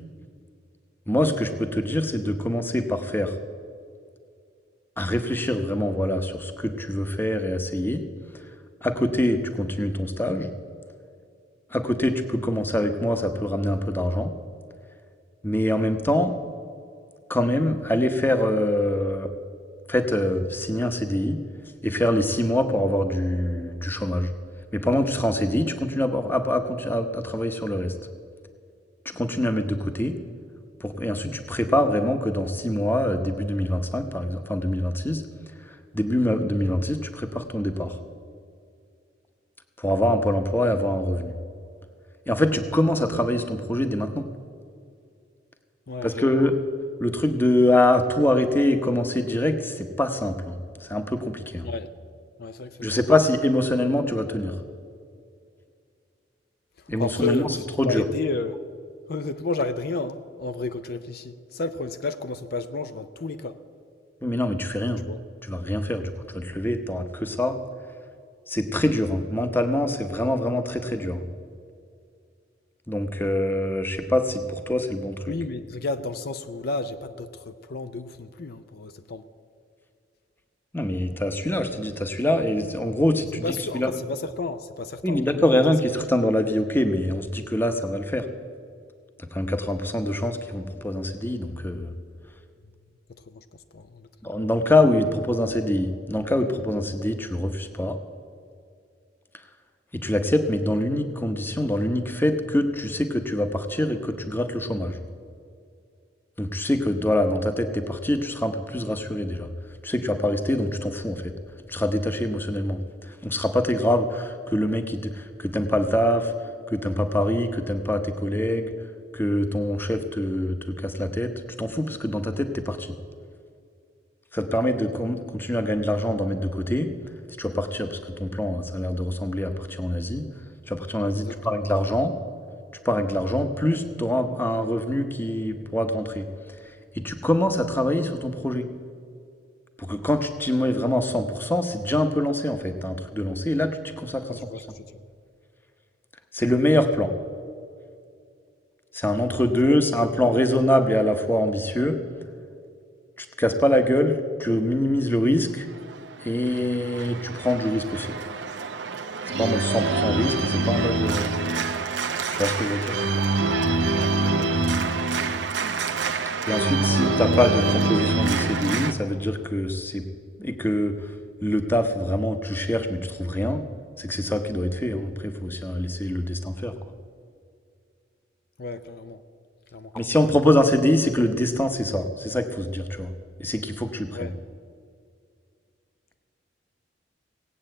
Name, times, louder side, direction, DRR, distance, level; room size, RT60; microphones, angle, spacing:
voice 1, 1.1-3.4 5.0-8.0 8.8-10.5 11.7-14.3 15.4-16.4 17.3-19.3 19.9-21.4 21.8-24.3 24.7-28.0 29.0-30.1 30.8-35.2 35.7-38.0 39.8-41.3 42.3-44.3 46.0-46.5 47.0-51.7 52.8-54.6 56.9-57.5 57.8-58.0 64.2-65.0 65.5-67.6 68.5-71.2 72.9-75.2 80.7-83.9 85.0-88.3 89.2-91.9 94.2-98.0 99.9-105.0 106.4-109.5 109.8-111.4 111.7-112.8 113.2-116.3 116.7-118.7 119.1-121.3 121.6-122.9 124.3-126.9 127.4-130.3 130.7-132.1 132.8-136.2 136.9-138.7 139.8-144.7 146.3-147.1 148.9-152.0 153.2-154.1 154.4-155.7 156.2-158.1 159.4-161.3 162.3-163.0 166.5-170.1 170.4-171.1 171.4-173.6 174.0-176.7 179.9-183.1 183.4-184.3, left 1 dB, 10° left, 7 dB, 0.9 m, -24 dB
voice 2, 45.9-46.3 51.6-51.9 52.4-53.1 57.0-58.5 59.1-63.6 65.1-65.2 75.3-79.2 83.4-85.3 93.3-93.4 93.7-94.4 131.1-131.6 144.3-145.0 149.6-149.8 163.9-165.0 166.9-167.2 178.6-179.2 179.7-180.1 184.1-184.3, left 3 dB, 55° left, 10 dB, 0.5 m, -32 dB
Organ, 155.8-168.9, right 3 dB, 70° right, 0.8 m, -25 dB
17.5 x 8.6 x 7.8 m, 2.3 s
head